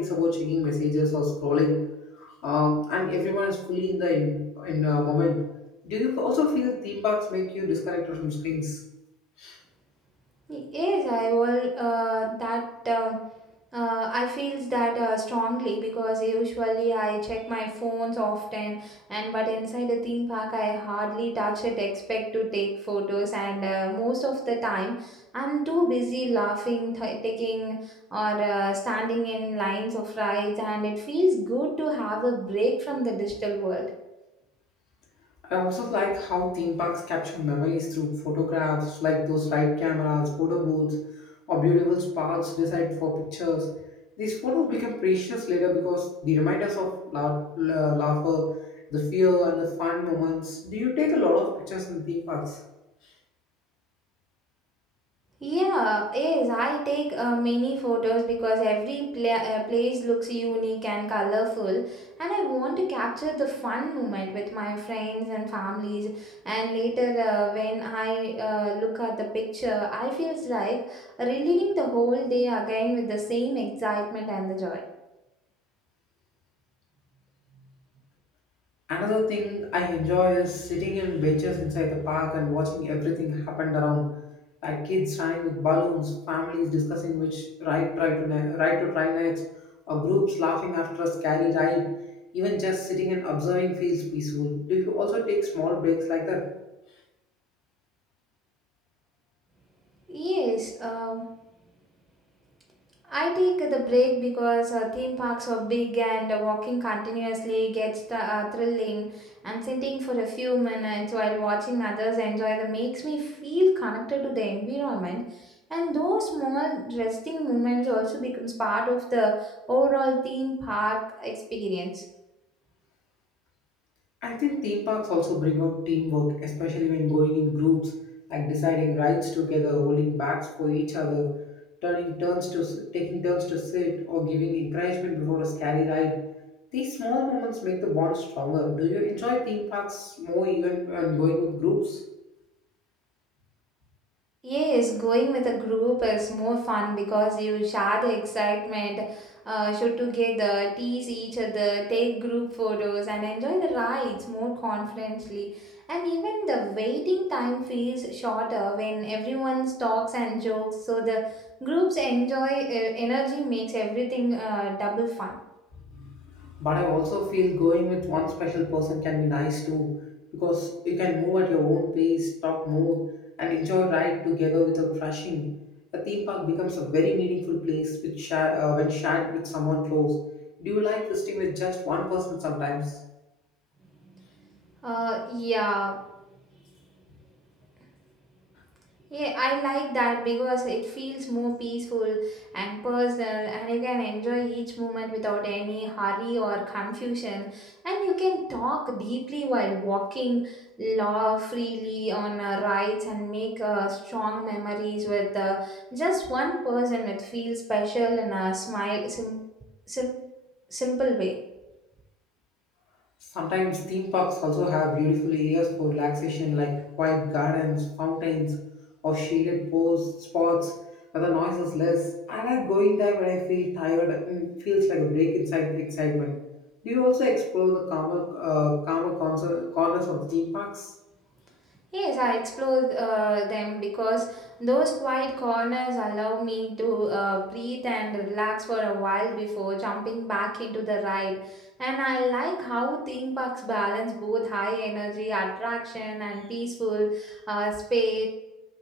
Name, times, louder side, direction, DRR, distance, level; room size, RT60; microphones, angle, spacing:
voice 1, 0.0-1.8 2.2-5.4 5.8-8.8 9.4-9.6 35.5-41.0 41.5-43.7 44.2-48.5 48.9-52.6 78.9-84.1 84.6-89.4 89.9-91.9 92.3-96.4 124.2-127.9 128.3-131.3 131.8-136.2 136.7-142.0 165.9-166.1 166.4-169.9 170.3-173.0 173.4-175.5 175.9-180.2 180.6-182.9 213.3-218.6 219.0-220.7 221.1-226.3 226.8-230.9, left 3 dB, 55° left, -1 dB, 0.7 m, -26 dB
voice 2, 10.5-13.2 13.7-33.9 55.4-74.8 100.1-101.3 103.1-122.0 144.4-165.4 184.8-186.0 189.1-209.4 209.9-210.1 210.7-211.4 231.9-248.3, right 1 dB, 15° right, 0 dB, 0.5 m, -27 dB
2.5 x 2.5 x 2.5 m, 0.96 s
figure-of-eight pair, 65°, 0 cm